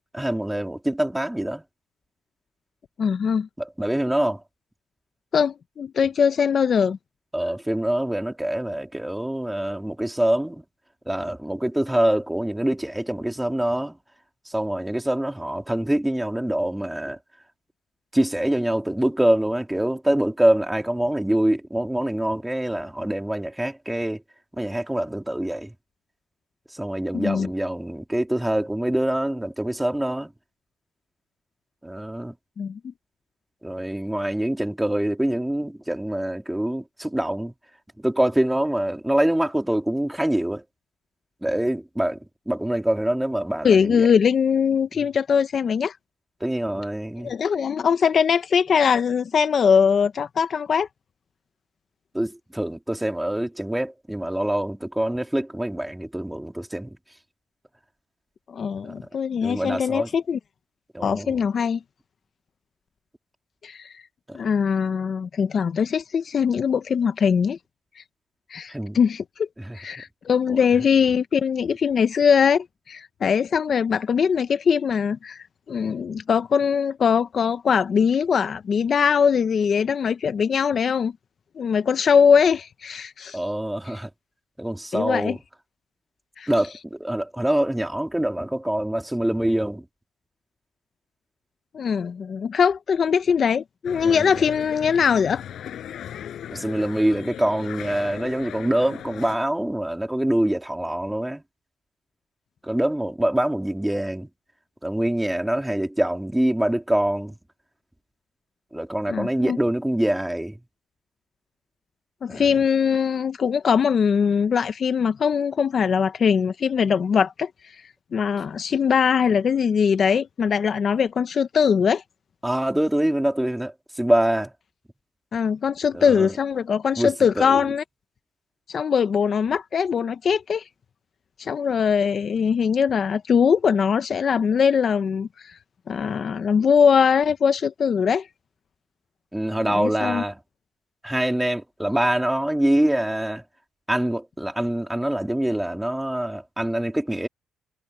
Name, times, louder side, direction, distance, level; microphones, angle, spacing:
voice 1, 0.1-1.6 3.6-4.4 7.3-10.6 11.1-14.0 14.5-17.2 18.1-24.2 24.6-25.7 26.7-30.3 31.8-32.3 33.6-37.5 38.0-40.6 41.4-42.2 42.5-44.1 46.4-47.3 52.1-57.0 58.8-58.9 59.4-60.1 60.9-61.4 64.3-64.4 68.7-69.0 69.7-69.8 70.5-70.6 83.3-84.1 84.6-85.4 86.5-89.8 94.0-94.4 96.5-101.4 102.6-104.3 104.8-107.3 108.7-110.6 112.3-112.5 122.4-124.5 125.9-126.3 127.0-127.6 139.3-140.4 141.0-143.4 143.9-147.3, right 1 dB, 5° right, 3.3 m, -25 dB
voice 2, 3.0-3.5 5.3-7.0 27.1-27.5 32.6-32.8 43.6-46.0 47.2-50.9 58.5-60.4 61.0-61.8 63.6-64.0 64.3-67.6 68.5-69.5 69.7-81.1 81.6-83.4 84.9-85.4 86.4-86.5 91.7-95.4 109.1-109.6 112.2-117.8 118.1-122.0 125.3-127.8 128.7-130.7 131.4-135.6 135.9-138.3 139.7-140.2, left 6 dB, 50° left, 0.9 m, -21 dB
sound 1, 93.8-99.4, left 10 dB, 70° left, 7.3 m, -37 dB
cardioid pair, 90°, 0 cm